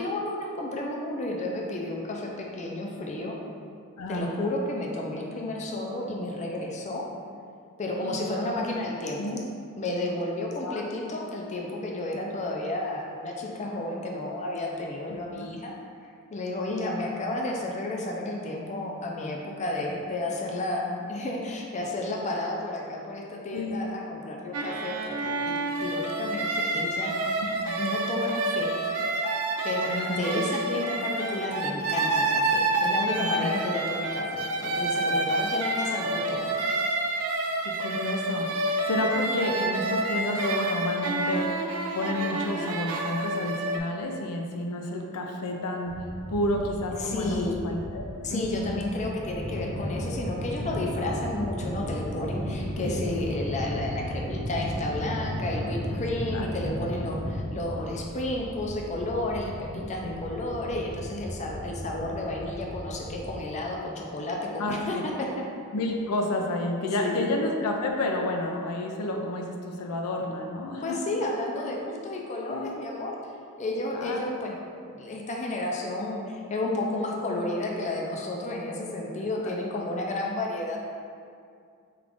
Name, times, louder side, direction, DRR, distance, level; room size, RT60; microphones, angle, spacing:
voice 1, 0.0-3.3 4.1-7.0 7.8-9.4 9.8-27.1 27.8-28.7 29.6-36.5 47.0-47.6 48.2-65.4 67.0-67.2 70.8-73.1 73.6-74.6 74.9-80.8, left 2 dB, 30° left, -1 dB, 0.4 m, -32 dB
voice 2, 4.0-4.5 8.0-8.2 8.7-8.8 9.2-9.4 10.6-10.8 15.1-15.5 23.5-23.8 27.4-27.8 29.9-30.4 33.2-33.5 37.6-48.8 52.8-53.1 56.0-56.1 56.3-56.5 59.7-60.2 64.6-65.0 65.7-71.0 71.6-71.7 72.5-72.7 73.9-74.4 79.4-79.5, left 1 dB, 85° left, 2 dB, 0.5 m, -31 dB
sound 1, 24.5-43.8, right 2 dB, 65° right, 0.4 m, -28 dB
sound 2, 45.9-63.4, equal, 10° right, 0.6 m, -35 dB
4.8 x 2.5 x 3.5 m, 2.3 s
head